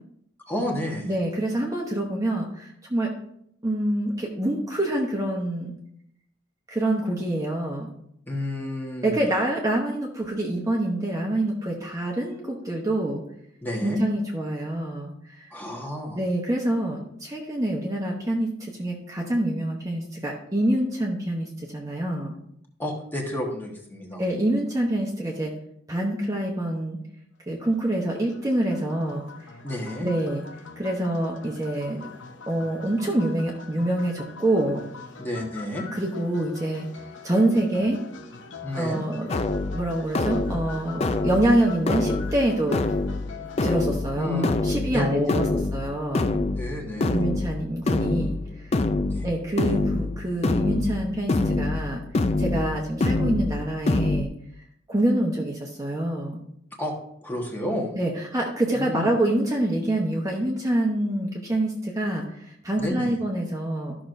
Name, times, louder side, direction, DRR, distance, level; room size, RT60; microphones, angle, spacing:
voice 1, 0.5-1.1 8.3-9.2 13.6-14.0 15.5-16.2 22.8-24.2 29.6-30.1 35.2-35.9 38.6-39.0 44.2-44.5 44.8-45.6 46.5-47.2 49.1-49.3 56.8-56.9 57.2-57.9 58.8-59.1 62.8-63.2, left 1 dB, 10° left, -1 dB, 1.3 m, -30 dB
voice 2, 1.1-3.1 3.6-5.7 6.7-7.9 9.0-13.2 13.8-15.5 16.1-22.4 24.2-25.5 25.9-27.0 27.5-29.3 30.0-30.4 30.8-32.1 32.5-34.8 35.9-36.9 37.2-38.0 38.7-39.3 39.7-42.8 43.6-45.4 45.7-46.3 47.1-48.8 49.2-52.0 52.4-54.3 54.9-56.4 58.0-64.0, right 1 dB, 15° right, -1 dB, 0.9 m, -26 dB
museum piano, 27.5-43.7, left 5 dB, 65° left, 0.8 m, -44 dB
sound 1, 39.3-54.2, left 2 dB, 30° left, 0.4 m, -26 dB
13.0 x 6.1 x 2.6 m, 0.71 s
head